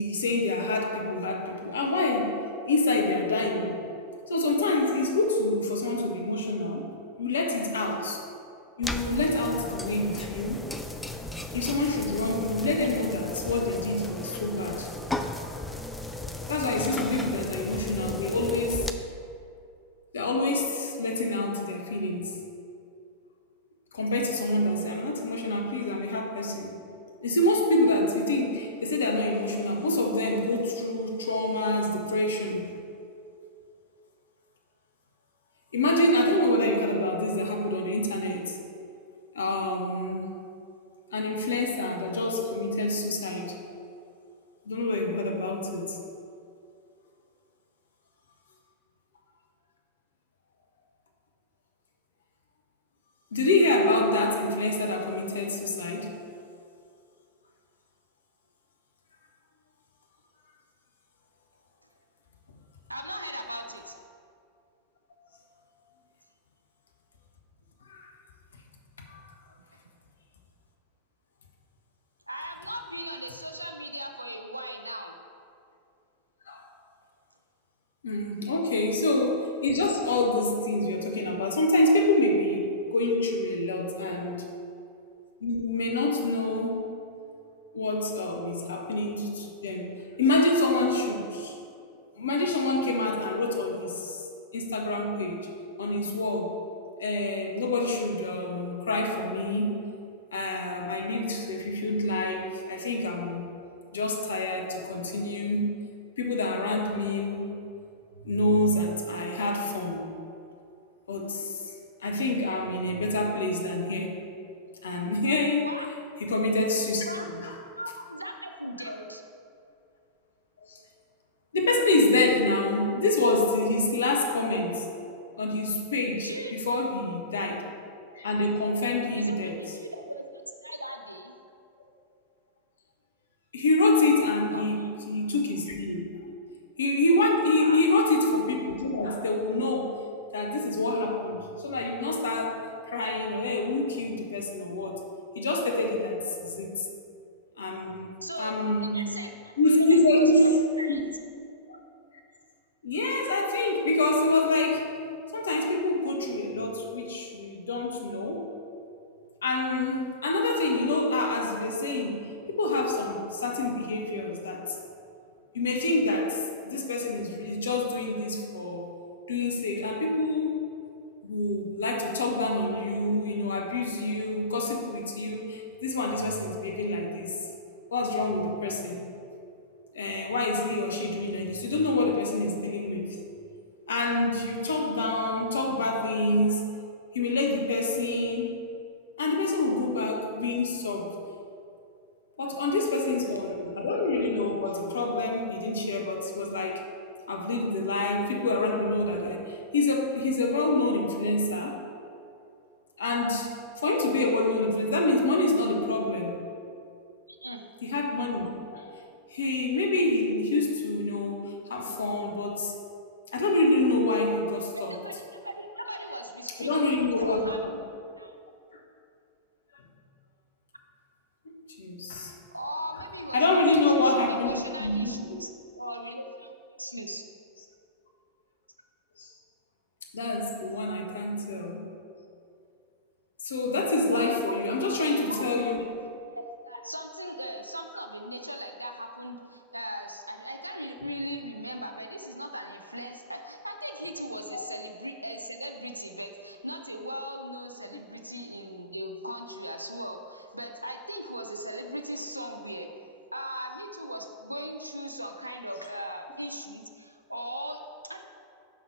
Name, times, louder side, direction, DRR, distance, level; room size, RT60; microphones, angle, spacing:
voice 1, 0.0-3.8 4.3-8.2 8.8-10.7 11.5-14.9 16.5-19.1 20.1-22.4 23.9-26.7 27.2-32.6 35.7-38.6 39.3-40.3 41.1-43.6 44.7-46.0 53.3-56.2 67.9-68.1 69.1-69.2 76.5-76.6 78.0-84.4 85.4-87.1 87.7-89.9 90.2-91.6 92.2-94.3 94.5-95.5 95.8-96.6 97.0-99.8 100.3-103.5 103.9-105.8 106.2-107.5 108.2-110.0 111.1-111.6 112.0-114.2 114.8-115.7 116.2-117.1 117.4-117.5 120.6-120.8 121.5-124.9 125.4-127.7 128.1-129.6 133.5-136.2 136.8-140.0 140.3-145.0 145.3-146.9 147.6-149.1 149.6-150.5 150.9-151.0 151.7-151.8 152.8-154.9 155.3-158.5 159.4-164.8 165.5-168.9 169.3-170.6 171.2-177.3 177.9-179.0 179.9-183.1 183.9-186.7 187.1-188.6 189.2-191.2 192.4-196.8 197.3-201.8 203.0-203.5 203.8-206.5 207.8-208.9 209.3-212.7 213.3-215.0 216.6-217.4 218.7-218.8 219.7-219.8 221.4-222.4 223.3-224.5 224.8-225.4 229.2-229.3 230.1-231.9 233.4-235.8 244.5-244.6, left 2 dB, 65° left, 3 dB, 0.8 m, -27 dB
sound 1, 8.8-18.9, left 1 dB, 5° left, 0.4 m, -36 dB
voice 2, 62.9-64.0 72.3-75.2 115.6-115.9 117.0-117.3 117.8-119.2 126.2-126.5 129.1-130.2 130.6-131.3 134.5-134.9 137.6-137.8 148.2-148.6 148.8-149.5 149.9-151.0 207.3-207.6 214.7-217.8 218.2-218.3 222.5-225.5 225.8-227.2 234.1-234.8 235.1-235.9 236.4-252.9 253.3-258.2, equal, 90° right, 5 dB, 0.5 m, -38 dB
5.8 x 5.6 x 4.6 m, 2.5 s
figure-of-eight pair, 90°, 0 cm